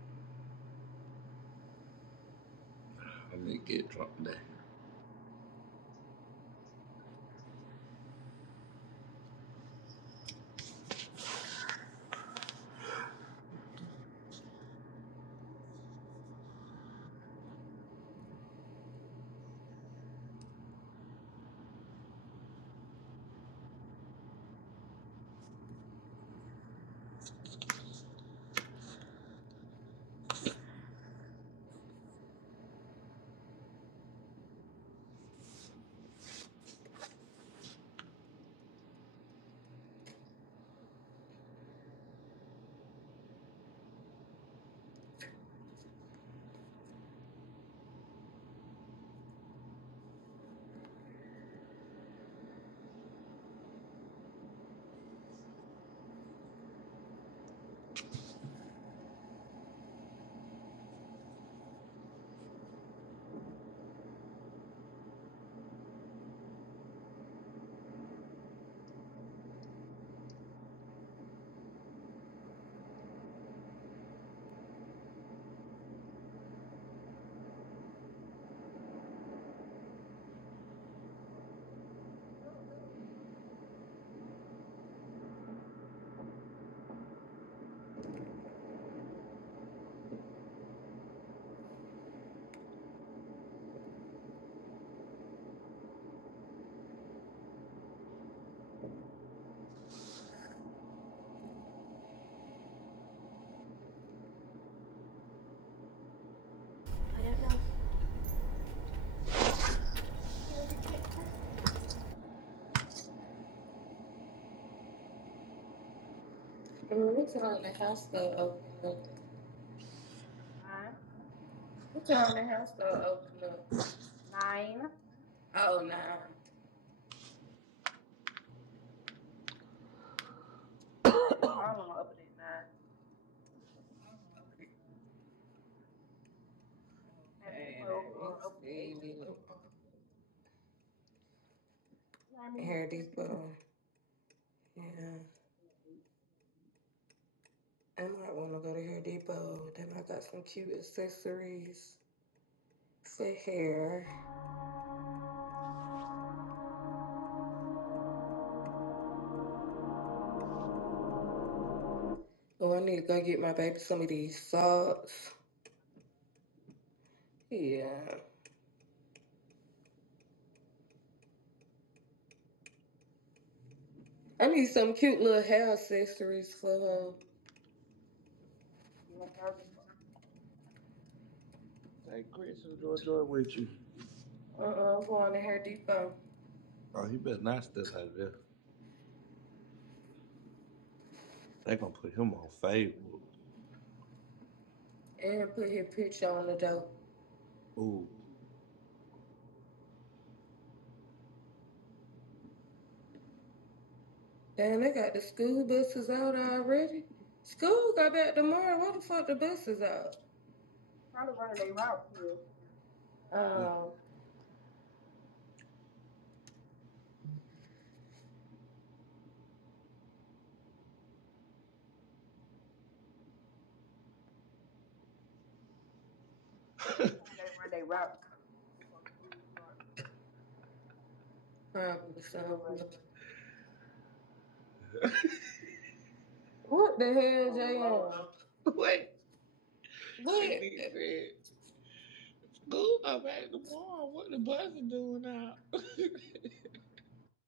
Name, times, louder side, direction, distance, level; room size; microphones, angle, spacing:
voice 1, 0.0-3.7 4.3-10.9 11.4-11.7 12.6-27.7 28.2-28.6 29.1-30.3 31.0-36.1 37.6-37.7 38.0-38.1 38.8-39.0 39.7-40.3 41.4-109.4 110.2-111.7 112.2-112.8 113.3-123.6 125.5-126.3 127.4-127.5 134.0-134.4 137.5-138.3 138.6-139.6 142.6-143.6 144.8-145.3 148.0-151.9 153.0-154.2 162.6-165.3 167.5-168.2 173.7-177.2 181.2-181.3 182.7-183.1 184.0-186.1 186.4-186.9 188.8-190.0 190.3-190.4 191.0-191.5 193.5-193.8 195.1-197.0 199.1-199.3 202.1-202.6 203.1-203.7 204.6-207.0 207.4-210.2 213.2-214.4 229.2-229.3 230.0-230.1 231.7-232.9 233.8-233.9 236.6-238.2 240.2-240.9, right 1 dB, 10° right, 0.7 m, -39 dB
voice 2, 2.9-5.0 7.5-7.6 8.0-8.4 8.6-8.8 9.1-14.0 14.3-14.7 16.5-17.1 17.4-17.6 21.5-22.6 23.1-23.6 27.2-29.4 30.3-31.3 31.7-31.8 35.4-38.1 38.4-39.4 39.8-39.9 40.6-41.0 41.6-41.7 42.7-42.8 43.9-44.0 44.7-44.9 46.4-47.0 47.4-47.5 47.8-48.9 51.6-51.7 52.1-52.3 58.0-58.7 99.9-100.4 107.0-107.1 109.2-110.7 111.6-112.0 112.7-113.1 116.2-116.5 119.8-120.6 121.8-122.3 122.9-123.1 123.7-124.4 127.1-131.7 182.0-184.2 186.9-188.3 191.6-193.2 197.8-198.1 213.5-213.7 217.2-217.4 226.8-227.6 233.2-233.7 234.8-236.4 238.6-239.1 239.8-241.3 241.9-242.3 242.7-246.6, right 10 dB, 75° right, 1.0 m, -39 dB
Child speech kid speaking, 106.9-112.1, right 3 dB, 50° right, 0.6 m, -35 dB
voice 3, 120.6-121.0 124.3-124.9 131.6-132.7 137.4-139.1 142.3-142.8 145.9-146.0 179.1-179.6 211.1-212.4 227.4-228.1 228.9-229.7 232.3-232.8 237.5-238.1, left 6 dB, 60° left, 1.0 m, -41 dB
symphony background, 154.0-162.2, left 7 dB, 75° left, 1.3 m, -39 dB
12.5 x 5.1 x 4.2 m
omnidirectional pair, 1.4 m